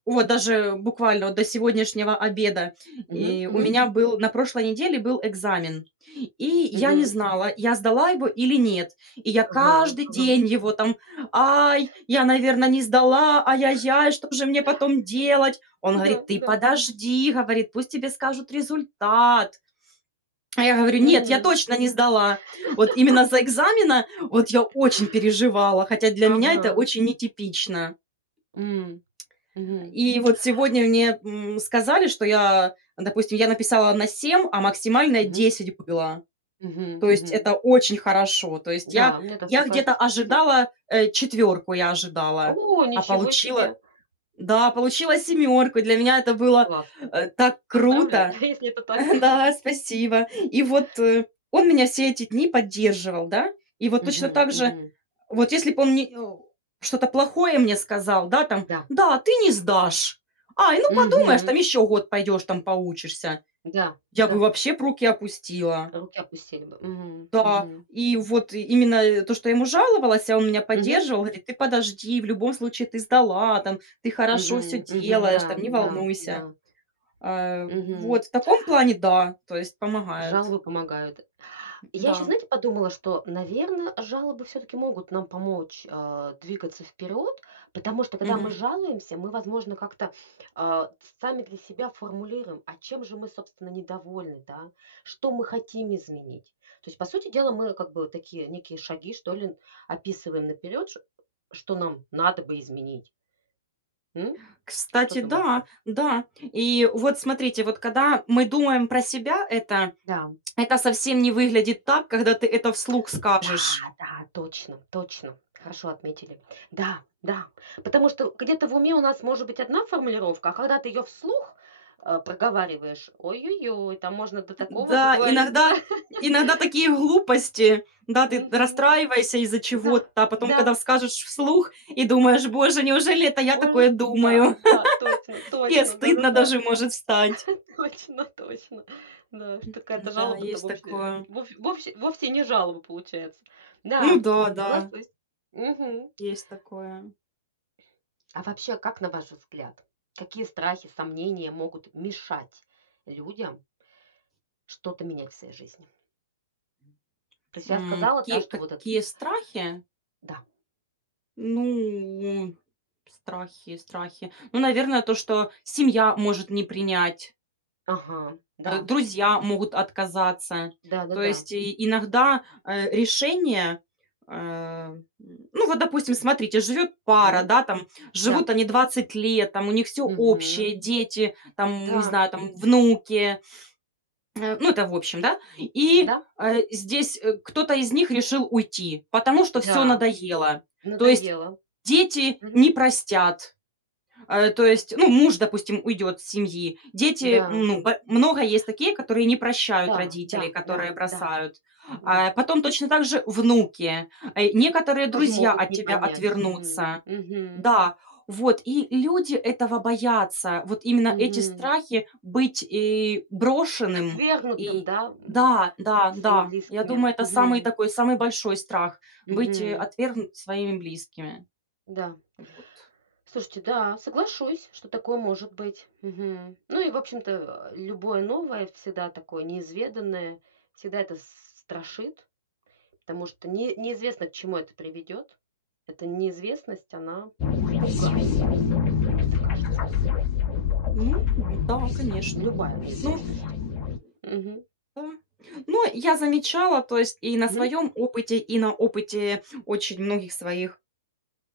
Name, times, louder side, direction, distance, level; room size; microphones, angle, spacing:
voice 1, 0.1-15.6 15.8-19.5 20.6-27.9 29.9-32.7 33.0-36.2 37.0-39.1 39.5-42.5 43.1-43.7 44.4-46.7 47.0-48.3 49.0-51.2 51.5-53.5 53.8-54.7 55.3-56.4 56.8-58.6 58.9-60.1 60.6-63.4 64.2-65.9 67.3-67.6 67.9-71.3 71.6-73.8 74.0-76.4 77.2-78.2 78.5-80.3 82.1-82.3 88.2-88.4 104.7-105.6 105.9-109.9 110.6-113.8 124.7-125.7 126.2-127.8 128.1-137.3 140.2-140.6 140.9-141.2 144.0-144.9 146.2-146.4 146.7-147.1 157.7-158.4 158.9-159.8 161.4-162.5 163.3-167.3 168.7-170.7 171.2-172.4 172.6-173.8 174.3-183.7 184.4-186.1 186.4-190.6 191.0-191.2 191.9-193.5 194.3-201.5 201.8-207.0 207.6-207.9 208.3-214.2 214.6-214.8 215.3-218.9 219.3-221.4 240.9-242.3 243.0-243.2 245.0-245.2 245.5-250.8, right 1 dB, 10° right, 0.7 m, -22 dB
voice 2, 3.1-3.7 6.7-7.1 9.5-10.3 13.7-13.8 14.6-14.9 15.9-16.6 21.0-21.5 22.2-23.2 24.9-25.1 26.2-26.8 28.5-29.0 29.6-29.9 30.4-30.6 35.2-35.5 36.6-37.4 38.9-39.8 42.4-43.7 46.6-46.8 47.7-49.2 54.0-54.9 58.7-58.8 60.9-61.5 63.6-63.9 64.2-64.4 65.9-67.8 70.7-71.0 74.3-76.5 77.7-78.7 80.2-81.1 81.4-90.9 91.2-93.3 93.6-96.4 96.8-101.0 101.5-103.0 104.1-104.4 105.2-105.4 110.1-110.4 113.4-115.3 115.6-126.6 128.3-128.9 129.7-130.0 130.5-130.7 133.5-133.8 134.2-134.4 134.7-136.5 137.3-141.0 141.3-144.2 144.7-145.0 145.5-146.4 148.3-149.7 150.2-151.7 151.9-152.4 153.1-153.6 154.8-155.7 157.5-158.8 160.2-160.4 167.9-168.9 170.8-171.4 177.2-177.5 178.2-178.4 180.0-180.7 181.9-182.2 186.0-186.2 189.6-190.0 190.8-191.5 192.4-192.7 197.2-197.6 199.9-201.3 202.0-202.2 205.1-207.6 211.1-211.7 214.1-215.3 216.2-217.7 219.3-219.9 221.9-222.8 223.3-224.7 225.0-230.4 230.8-231.2 231.7-232.1 233.1-235.2 236.0-237.3 237.8-238.3 239.1-239.6 241.0-241.1 242.3-243.4 244.2-244.6 247.5-247.7, right 5 dB, 65° right, 1.0 m, -29 dB
sound 1, 237.4-244.0, left 7 dB, 25° left, 0.6 m, -25 dB
3.5 x 2.1 x 2.2 m
hypercardioid pair, 160°, 0 cm